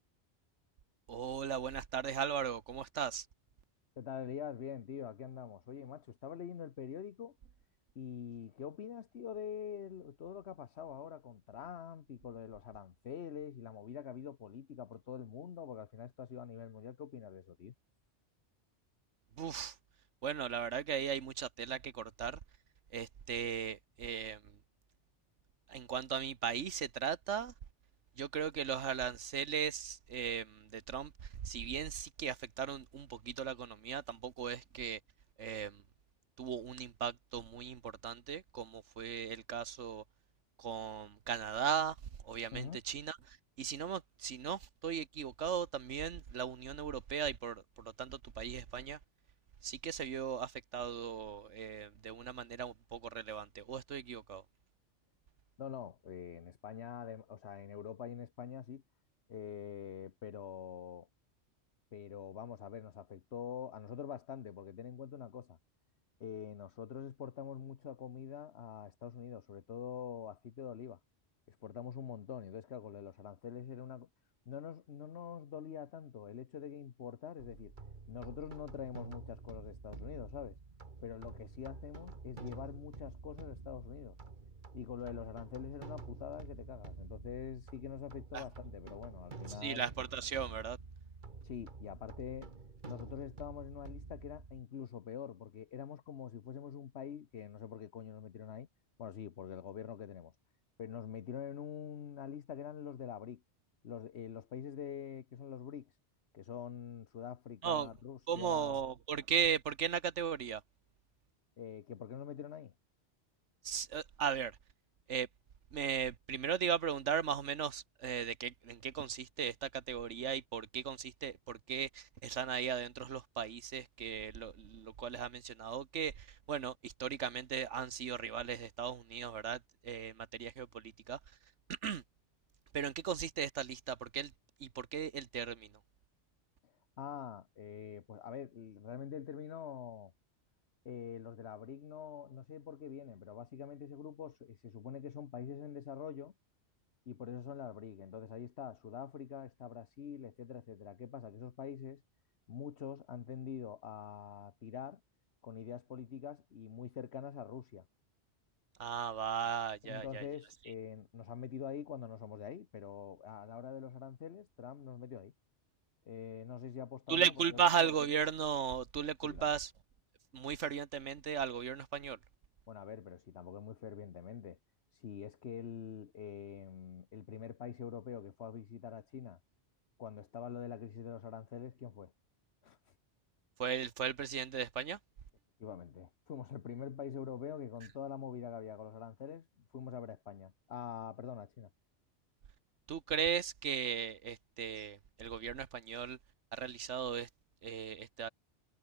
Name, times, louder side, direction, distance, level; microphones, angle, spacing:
voice 1, 1.1-3.3 19.4-19.8 20.2-22.4 22.9-24.6 25.7-27.5 28.2-35.0 35.4-35.8 36.4-40.0 40.6-42.0 42.2-49.0 49.6-54.4 88.3-88.4 89.5-90.8 107.6-107.9 108.3-110.6 113.6-114.6 115.1-115.3 115.7-131.2 131.7-132.0 132.7-134.3 134.6-135.7 158.8-160.3 167.1-169.7 170.3-172.2 183.6-185.0 192.9-196.2 196.5-197.3 197.6-198.3, right 8 dB, 90° right, 1.4 m, -37 dB
voice 2, 4.0-7.4 7.9-17.7 42.5-42.8 55.6-58.8 59.3-61.1 61.9-65.6 66.2-71.0 71.5-74.1 74.5-77.7 78.1-80.6 81.0-84.2 84.7-89.9 91.4-92.5 92.9-98.7 99.0-100.4 100.8-103.4 103.8-106.0 106.3-108.8 111.6-112.7 136.6-136.7 137.0-140.1 140.8-146.3 147.1-152.0 152.5-155.0 155.4-157.9 159.8-165.3 166.1-167.6 169.2-169.5 172.7-174.6 174.9-179.4 180.0-182.1 182.6-182.9 185.6-191.7, left 8 dB, 70° left, 1.2 m, -45 dB
sound 1, 77.4-94.6, right 4 dB, 45° right, 1.7 m, -49 dB
omnidirectional pair, 1.2 m